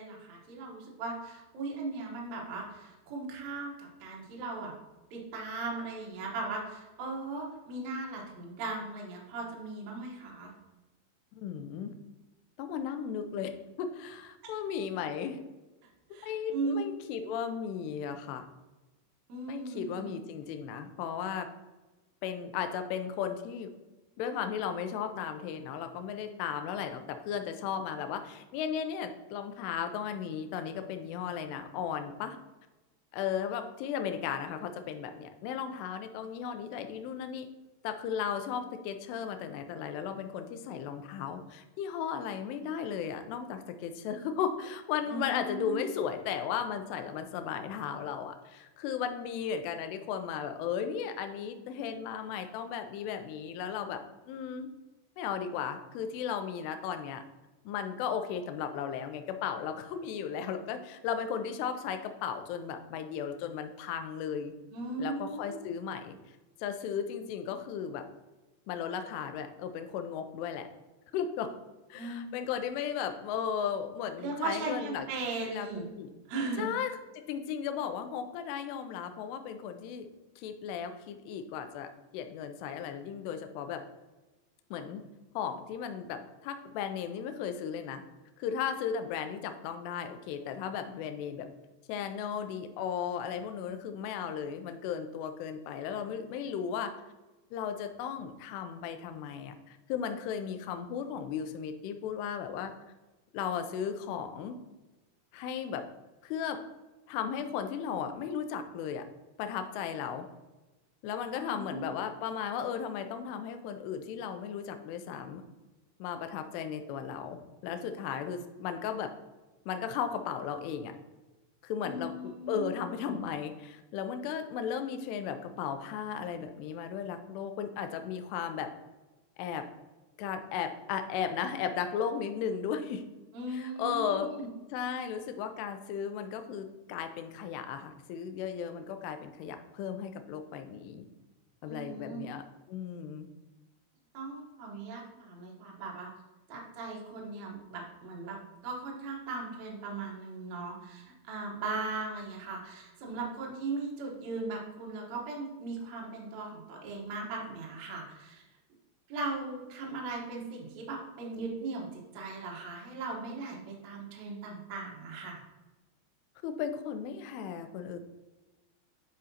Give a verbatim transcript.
เหรอคะที่เรารู้สึกว่าอุ๊ยอันเนี้ยมันแบบว่าคุ้มค่ากับการที่เราอะติดตามอะไรอย่างเงี้ยแบบว่าเออมีหน้าล่ะถึงดังอะไรอย่างเงี้ยพอจะมีบ้างไหมคะอื้อฮือต้องมานั่งนึกเลยว่ามีไหมไม่อืมไม่คิดว่ามีอะค่ะอืไม่คิดว่ามีจมริงๆนะเพราะว่าเป็นอาจจะเป็นคนที่ด้วยความที่เราไม่ชอบตาม trend เนาะเราก็ไม่ได้ตามเท่าไรหรอกแต่เพื่อนจะชอบมาแบบว่าเนี่ยๆๆรองเท้าต้องอันนี้ตอนนี้ก็เป็นยี่ห้ออะไรนะ On เปล่าเออแบบที่อเมริกานะคะเขาจะเป็นแบบเนี้ยเนี่ยรองเท้าเนี่ยต้องยี่ห้อนี้ใส่ดีนู่นนั่นนี่แต่คือเราชอบ Skechers มาแต่ไหนแต่ไรแล้วเราเป็นคนที่ใส่รองเท้า ยี่ห้ออะไรไม่ได้เลยอะนอกจาก Skechers มันอืมันอาจจะดูไม่สวยแต่ว่ามันใส่แล้วมันสบายเท้าเราอะคือมันมีเหมือนกันนะที่คนมาแบบเออเนี่ยอันนี้ trend มาใหม่ต้องแบบนี้ๆแล้วเราแบบอืมไม่เอาดีกว่าคือที่เรามีณตอนเนี้ยมันก็โอเคสำหรับเราแล้วไงกระเป๋าเราก็มีอยู่แล้วเราก็เราเป็นคนที่ชอบใช้กระเป๋าจนแบบใบเดียวจนมันพังเลยอืแล้วก็ค่อยมซื้อใหม่จะซื้อจริงๆก็คือแบบมันลดราคาด้วยเออเป็นคนงกด้วยแหละ คือแบบอืมเป็นคนที่ไม่แบบเออเหมือนเรียกว่าใช้ใช้เงินไม่เป็นทีละทีใช่จริงๆจะบอกว่างกก็ได้ยอมรับเพราะว่าเป็นคนที่คิดแล้วคิดอีกกว่าจะเจียดเงินใช้อะไรยิ่งโดยเฉพาะแบบเหมือนของที่มันแบบถ้าแบรนด์เนมนี่ไม่เคยซื้อเลยนะคือถ้าซื้อแต่แบรนด์ที่จับต้องได้โอเคแต่ถ้าแบบแบรนด์เนมแบบ Chanel Dior อะไรพวกนู้นคือไม่เอาเลยมันเกินตัวเกินไปแล้วเราไม่ไม่รู้ว่าเราจะต้องทำไปทำไมอะ คือมันเคยมีคำพูดของ Will Smith ที่พูดว่าแบบว่าเราอะซื้อของให้แบบเพื่อทำให้คนที่เราอะไม่รู้จักเลยอะประทับใจเราแล้วมันก็ทำเหมือนแบบว่าประมาณว่าเออทำไมต้องทำให้คนอื่นที่เราไม่รู้จักด้วยซ้ำมาประทับใจในตัวเราแล้วสุดท้ายคือสมันก็แบบมันก็เข้ากระเป๋าเราเองอะคือเหมือนอืเราเออมทำไปทำไม แล้วมันก็มันเริ่มมี trend แบบกระเป๋าผ้าอะไรแบบนี้มาด้วยรักโลกมันอาจจะมีความแบบแอบการแอบอะแอบนะแอบรักโลกนิดหนึ่งด้วยอืเออมใช่รู้สึกว่าการซื้อมันก็คือกลายเป็นขยะอะค่ะซื้อเยอะๆมันก็กลายเป็นขยะเพิ่มให้กับโลกใบนี้อะอืไรแบบเนี้ยม อืมต้องขออนุญาตถามเลยค่ะแบบว่าจากใจคนเนี่ยแบบเหมือนแบบก็ค่อนข้างตาม trend ประมาณหนึ่งเนาะอ่าบ้างอะไรอย่างเงี้ยค่ะสำหรับคนที่มีจุดยืนแบบคุณแล้วก็เป็นมีความเป็นตัวของตัวเองมากแบบเนี้ยค่ะเราทำอะไรเป็นสิ่งที่แบบเป็นยึดเหนี่ยวจิตใจเหรอคะให้เราไม่ไหลไปตาม trend ต่างๆอะค่ะคือเป็นคนไม่แคร์คนอื่น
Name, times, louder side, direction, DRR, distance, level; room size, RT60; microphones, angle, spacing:
voice 1, 0.0-4.7 5.1-10.5 16.1-16.9 19.3-20.1 45.0-45.9 64.7-65.6 71.9-72.2 74.2-75.9 76.3-76.8 111.3-111.9 121.8-122.9 133.3-134.5 141.6-142.2 144.1-146.1 146.5-148.4 148.6-158.4 159.1-165.4, right 3 dB, 80° right, -2 dB, 1.6 m, -38 dB
voice 2, 11.3-11.9 12.6-13.5 13.8-15.4 16.2-18.5 19.5-21.5 22.2-23.7 24.2-32.4 33.1-37.5 37.8-54.7 55.2-57.2 57.7-64.5 65.0-66.2 66.6-68.0 68.7-70.7 71.1-71.6 71.9-75.1 75.4-75.7 76.0-76.1 76.6-76.9 77.3-80.1 80.4-83.8 84.7-85.0 85.4-88.0 88.4-91.5 91.9-96.9 97.5-102.7 103.3-104.6 105.3-105.8 106.2-106.6 107.1-109.0 109.4-110.3 111.0-115.4 116.0-119.1 119.7-120.9 121.6-128.7 129.4-129.7 130.2-133.0 133.5-134.3 134.7-141.1 141.6-142.4 142.7-143.3 166.4-168.0, left 8 dB, 85° left, 7 dB, 2.4 m, -35 dB
9.6 x 5.1 x 2.8 m, 1.1 s
omnidirectional pair, 5.4 m